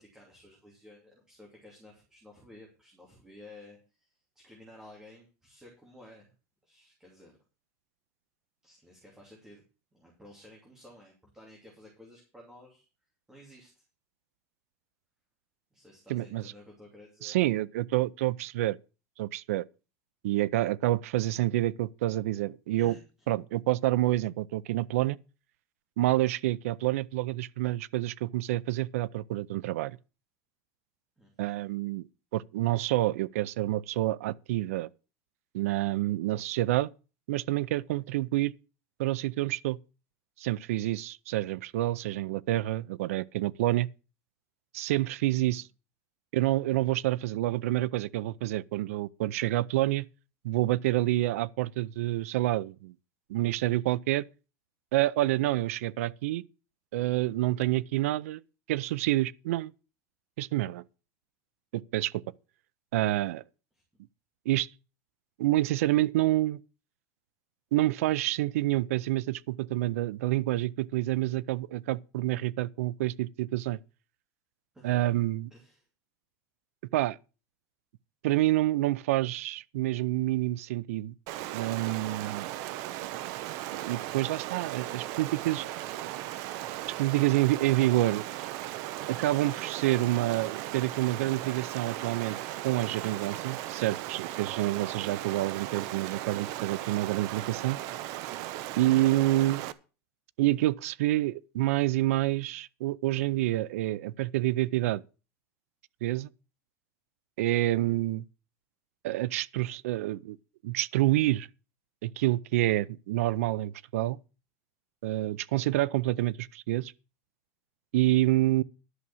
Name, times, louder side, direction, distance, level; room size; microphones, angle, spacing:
voice 1, 0.0-6.3 6.6-7.4 8.6-9.6 9.9-12.9 13.3-13.8 15.7-17.4 22.8-23.3 31.2-31.5 45.2-45.6 63.7-63.8 74.7-74.9 75.5-75.9, left 1 dB, 5° right, 2.9 m, -54 dB
voice 2, 16.1-16.4 17.2-18.8 19.2-19.6 20.2-23.0 23.3-25.2 26.0-30.0 31.4-32.1 32.3-34.9 35.5-36.9 37.3-38.5 39.0-39.8 40.4-43.9 44.7-45.7 46.3-50.1 50.4-52.9 53.3-54.3 54.9-56.4 56.9-58.4 58.7-59.7 60.4-60.8 61.7-62.2 62.9-63.4 64.5-64.7 65.4-66.6 67.7-73.8 74.8-75.5 76.9-77.2 78.2-81.1 81.5-82.6 83.7-85.6 87.0-88.2 89.1-92.4 92.6-97.8 98.8-99.7 100.4-105.0 106.0-106.3 107.4-108.2 109.0-110.4 110.6-111.5 112.0-114.2 115.0-116.9 117.9-118.6, right 16 dB, 85° right, 0.5 m, -28 dB
Stream, 81.3-99.7, right 14 dB, 45° right, 0.6 m, -37 dB
11.5 x 6.2 x 7.0 m
supercardioid pair, 175°, 8 cm